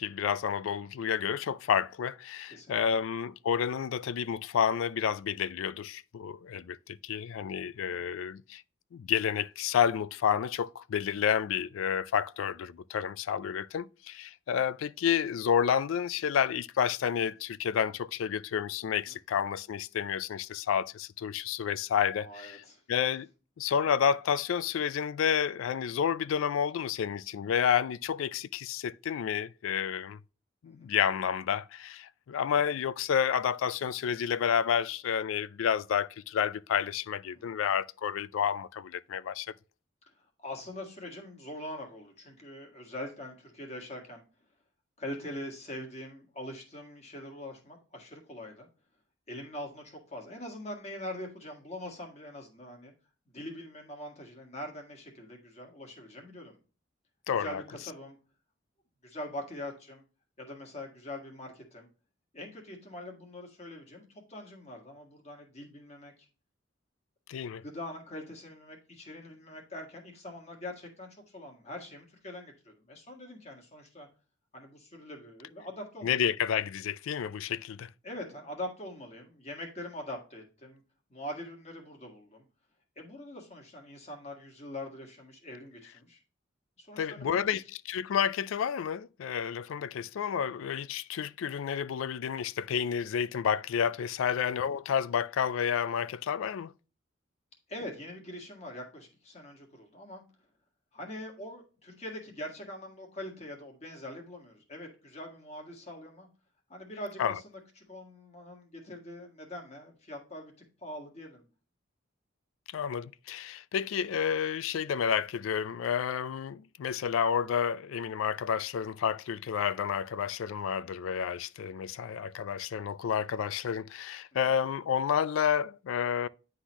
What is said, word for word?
Ki biraz Anadoluluya göre çok farklı. Kesinlikle. Emm, oranın da tabii mutfağını biraz belirliyordur bu elbette ki. Hani, eee, geleneksel mutfağını çok belirleyen bir, eee, faktördür bu tarımsal üretim. Eee, peki zorlandığın şeyler ilk başta, hani, Türkiye'den çok şey götürüyormuşsun, Hı hı. eksik kalmasını istemiyorsun, işte, salçası, turşusu vesaire. A, evet. Eee, sonra adaptasyon sürecinde, hani, zor bir dönem oldu mu senin için veya, hani, çok eksik hissettin mi, emm, Hı hı. bir anlamda? Ama yoksa adaptasyon süreciyle beraber, hani, biraz daha kültürel bir paylaşıma girdin ve artık orayı doğal mı kabul etmeye başladın? Aslında sürecim zorlanarak oldu. Çünkü özellikle, hani, Türkiye'de yaşarken kaliteli, sevdiğim, alıştığım şeylere ulaşmak aşırı kolaydı. Elimin altında çok fazla. En azından neyi nerede yapılacağımı bulamasam bile en azından, hani, dili bilmenin avantajıyla nereden ne şekilde güzel ulaşabileceğimi biliyordum. Doğru, Güzel bir haklısın. kasabım, güzel bakliyatçım ya da mesela güzel bir marketim. En kötü ihtimalle bunları söyleyebileceğim bir toptancım vardı ama burada, hani, dil bilmemek, Değil mi? gıdanın kalitesini bilmemek, içeriğini bilmemek derken ilk zamanlar gerçekten çok zorlandım. Her şeyimi Türkiye'den getiriyordum. E, sonra dedim ki, hani, sonuçta, hani, bu sürdürülebilir ve adapte Nereye olmalıyım. kadar gidecek değil mi bu şekilde? Evet, hani, adapte olmalıyım. Yemeklerimi adapte ettim. Muadil ürünleri burada buldum. E, burada da sonuçta, hani, insanlar yüzyıllardır yaşamış, evrim geçirmiş. Sonuçta, Tabii. hani, Bu arada burada hiç Türk marketi var mı? Eee, lafını da kestim ama, eee, hiç Türk ürünleri bulabildiğin, işte, peynir, zeytin, bakliyat vesaire hani, o tarz bakkal veya marketler var mı? Evet, yeni bir girişim var. Yaklaşık iki sene önce kuruldu ama, hani, o Türkiye'deki gerçek anlamda o kalite ya da o benzerliği bulamıyoruz. Evet, güzel bir muadil sağlıyor ama, hani, birazcık Anladım. aslında küçük olmanın getirdiği nedenle fiyatlar bir tık pahalı diyebilirim. Anladım. Peki, eee, şeyi de merak ediyorum. Emm, mesela orada eminim arkadaşların, farklı ülkelerden arkadaşların vardır veya, işte, mesai arkadaşların, okul arkadaşların. Hı hı. Emm, onlarla, eee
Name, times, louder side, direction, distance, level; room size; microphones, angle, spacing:
voice 1, 0.0-8.6 8.9-22.6 22.9-23.3 23.6-30.2 30.6-39.5 57.3-57.6 67.3-67.6 76.0-77.9 87.0-96.7 107.2-107.4 112.7-126.3, left 8 dB, 85° left, 0.3 m, -30 dB
voice 2, 22.2-22.8 30.6-30.9 37.3-37.6 40.2-44.2 45.0-48.7 49.3-52.9 53.3-56.6 57.3-58.2 59.0-60.0 60.4-61.9 62.3-66.1 67.6-74.1 74.5-76.3 78.0-80.8 81.1-82.4 83.0-86.2 86.8-87.5 97.7-100.2 100.9-106.3 106.7-110.5 110.8-111.5, left 1 dB, 35° left, 1.6 m, -43 dB
9.9 x 3.9 x 3.0 m
head